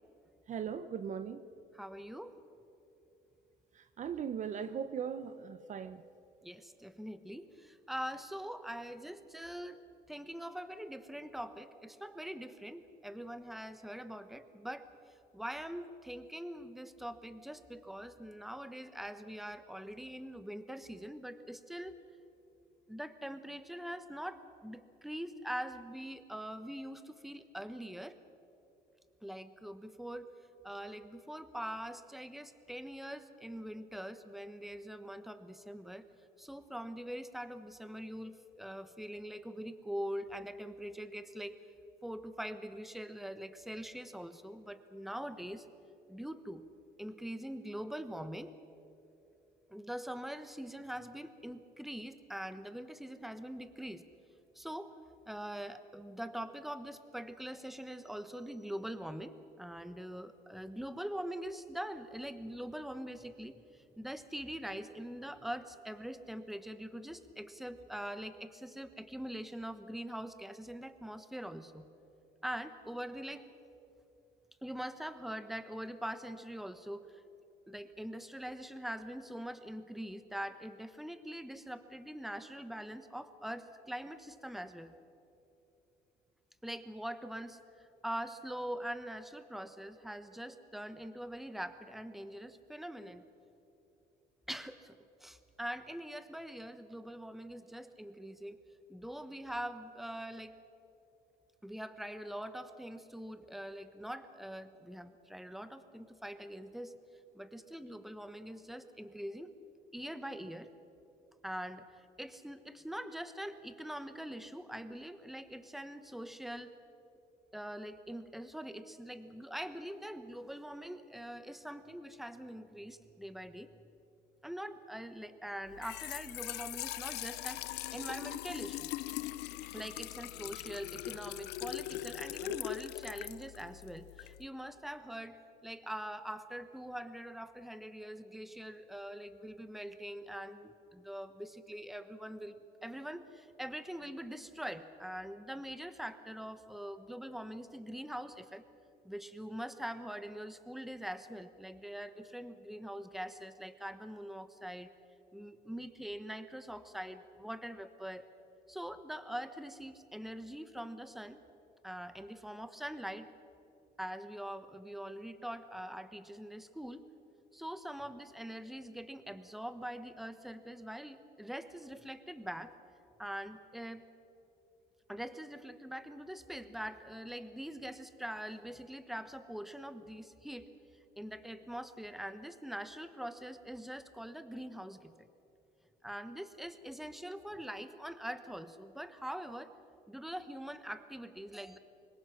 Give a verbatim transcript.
Hello, good morning. How are you? I'm doing well. I hope you're uh, fine. Yes, definitely. Uh, so I just uh, thinking of a very different topic. It's not very different. Everyone has heard about it. But why I'm thinking this topic just because nowadays, as we are already in winter season, but still the temperature has not decreased as we uh, we used to feel earlier, like uh, before uh, like before past I guess ten years in winters when there's a month of December. So from the very start of December you will uh, feeling like a very cold and the temperature gets like four to five degrees Cel- uh, like Celsius also. But nowadays, due to increasing global warming, the summer season has been increased and the winter season has been decreased. So uh, the topic of this particular session is also the global warming. And uh, uh, global warming is the like global warming basically the steady rise in the earth's average temperature due to just excessive uh, like excessive accumulation of greenhouse gases in the atmosphere also. And over the like you must have heard that over the past century also, like industrialization has been so much increased that it definitely disrupted the natural balance of earth's climate system as well. Like what once a slow and natural process has just turned into a very rapid and dangerous phenomenon. Sorry. And in years by years global warming is just increasing, though we have uh, like we have tried a lot of things to uh, like not uh, we have tried a lot of things to fight against this, but still global warming is just increasing year by year. And it's it's not just an economical issue, I believe, like it's an social uh, like in uh, sorry it's like I believe that global warming uh, is something which has been increased day by day. I'm not uh, like, and after that global warming is not just an environmental issue, like it's in social, economic, political, and even moral challenges as well. You must have heard like uh, after two hundred or after one hundred years glacier uh, like will be melting, and the basically everyone will everyone everything will be destroyed. And the major factor of uh, global warming is the greenhouse effect, which you must have heard in your school days as well. Like there are different greenhouse gases like carbon monoxide, m- methane, nitrous oxide, water vapor. So the earth receives energy from the sun uh, in the form of sunlight, as we all, we already taught uh, our teachers in the school. So some of this energy is getting absorbed by the earth's surface while rest is reflected back, and uh, rest is reflected back into the space. But uh, like these gases tra- basically traps a portion of this heat in the atmosphere, and this natural process is just called the greenhouse effect. And this is essential for life on earth also. But however, due to the human activities like the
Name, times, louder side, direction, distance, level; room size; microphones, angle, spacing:
voice 1, 0.5-1.4 3.8-6.0, right 7 dB, 45° right, 0.7 m, -39 dB
voice 2, 1.7-2.3 6.4-9.8 10.1-14.9 15.3-21.9 22.9-28.2 29.2-30.3 30.6-36.1 36.4-41.6 42.0-45.6 46.1-46.6 47.0-48.5 49.7-54.0 54.5-54.9 55.2-63.6 64.0-71.9 72.4-73.5 74.6-77.2 77.7-84.9 86.6-93.2 94.5-98.6 98.9-100.6 101.6-106.9 107.3-109.5 109.9-110.7 111.4-116.7 117.5-123.7 124.4-128.9 129.7-148.6 149.0-154.9 155.3-158.3 158.7-161.4 161.8-163.3 164.0-167.0 167.5-172.7 173.2-174.0 175.1-180.7 181.2-185.3 186.0-189.7 190.1-191.8, equal, ahead, 1.1 m, -43 dB
Trickle dribble / Fill (with liquid), 125.7-134.5, left 16 dB, 80° left, 0.5 m, -41 dB
25.0 x 21.0 x 5.8 m
cardioid pair, 110°, 17 cm